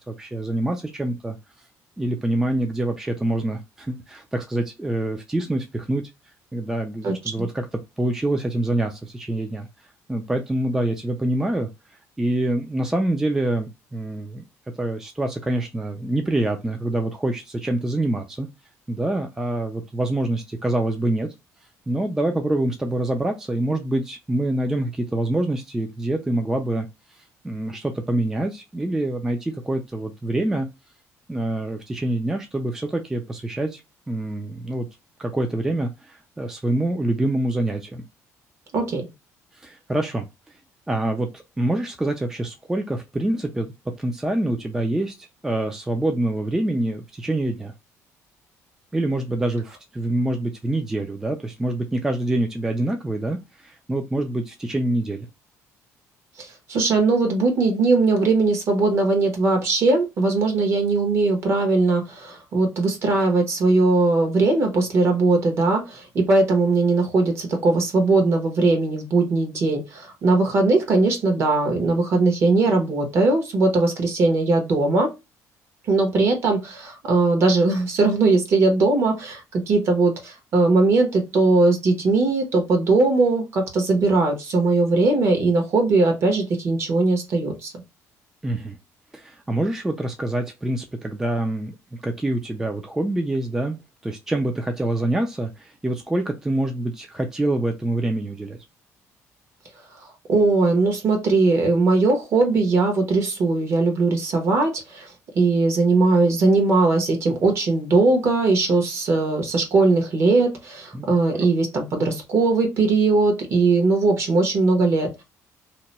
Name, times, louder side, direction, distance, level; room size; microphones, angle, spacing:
voice 1, 0.1-1.4 2.0-6.0 6.5-7.7 8.0-9.7 10.1-11.7 12.2-14.4 14.8-18.5 18.9-21.3 21.9-27.2 27.4-30.7 31.3-33.8 34.1-34.9 35.2-38.0 39.5-40.3 40.9-47.7 48.9-55.3 88.4-88.8 89.1-91.8 92.0-93.8 94.0-98.6 110.9-111.1 111.3-111.5, right 1 dB, 10° right, 0.3 m, -25 dB
voice 2, 7.0-7.5 38.7-39.1 56.4-75.1 75.9-87.7 100.3-105.1 105.3-115.2, right 3 dB, 50° right, 1.2 m, -20 dB
2.8 x 2.2 x 4.0 m
cardioid pair, 150°, 6 cm